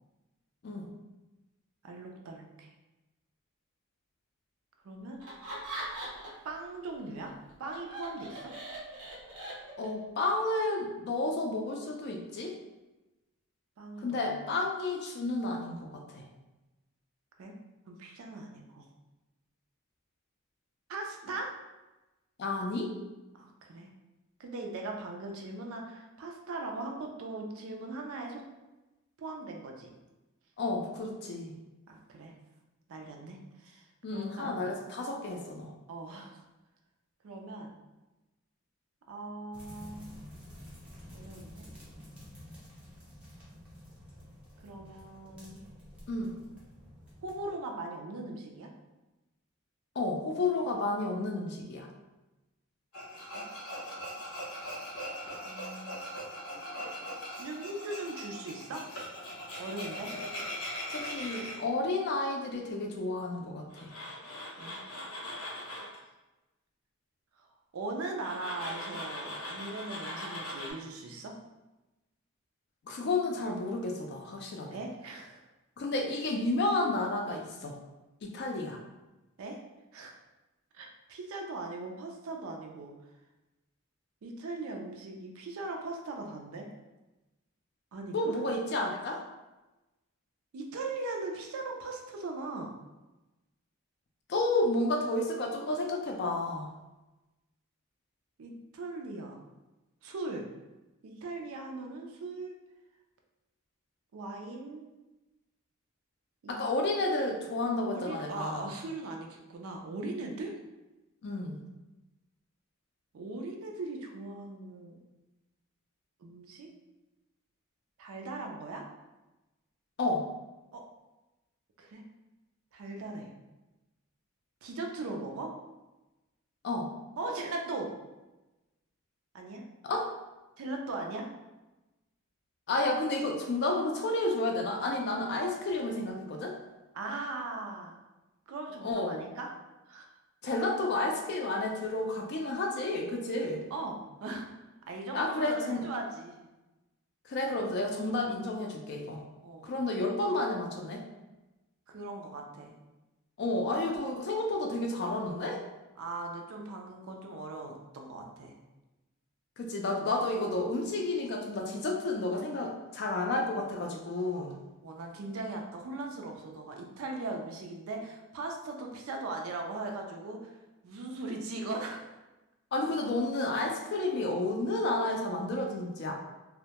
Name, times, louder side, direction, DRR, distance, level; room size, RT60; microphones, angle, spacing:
voice 1, 1.8-2.7 4.8-5.2 6.4-7.3 7.6-8.5 13.8-14.4 17.4-17.5 17.9-18.8 20.9-21.5 23.3-23.9 24.4-28.4 29.2-29.9 31.9-32.3 32.9-33.9 34.1-34.6 35.9-36.4 37.2-37.7 39.1-40.2 41.1-41.7 44.6-45.6 47.2-48.7 53.3-53.4 55.5-55.9 57.4-58.8 59.6-60.1 64.6-64.8 67.4-67.5 67.7-71.3 74.7-75.4 79.4-79.6 79.9-80.2 80.7-82.9 84.2-86.7 87.9-88.3 90.5-92.8 98.4-99.4 100.0-100.5 101.0-102.6 104.1-104.8 106.4-106.6 107.7-110.6 113.1-115.0 116.2-116.7 118.0-118.8 120.7-120.8 121.8-122.0 122.7-123.3 124.6-125.5 127.2-127.9 129.3-129.6 130.6-131.3 136.9-138.0 138.5-139.5 139.9-140.1 140.7-140.8 143.7-144.5 144.9-146.5 149.4-149.7 151.9-152.8 156.0-158.6 164.8-170.6 170.8-172.1, right 2 dB, 70° right, 2 dB, 0.4 m, -39 dB
Laughter, 5.2-6.5 6.8-10.0, right 1 dB, 90° right, 0.8 m, -41 dB
voice 2, 9.8-12.5 14.0-16.2 22.4-22.9 30.6-31.5 34.0-35.7 46.1-46.3 50.0-51.9 60.1-60.3 60.9-63.9 72.9-74.7 75.8-77.8 78.2-78.8 88.1-89.2 94.3-96.7 106.5-108.7 111.2-111.6 120.0-120.2 126.6-126.9 129.8-130.1 132.7-136.5 138.8-139.3 140.4-143.6 145.1-145.9 147.3-149.2 149.6-151.0 153.4-155.6 159.6-164.5 172.7-176.1, left 2 dB, 50° left, 1 dB, 0.3 m, -31 dB
Chiminea Fire, 39.5-47.5, equal, 5° right, 0.6 m, -50 dB
Tools, 52.9-61.6 63.7-66.0 68.2-70.7, equal, 90° left, 0.7 m, -40 dB
2.1 x 2.1 x 2.8 m, 1.0 s
head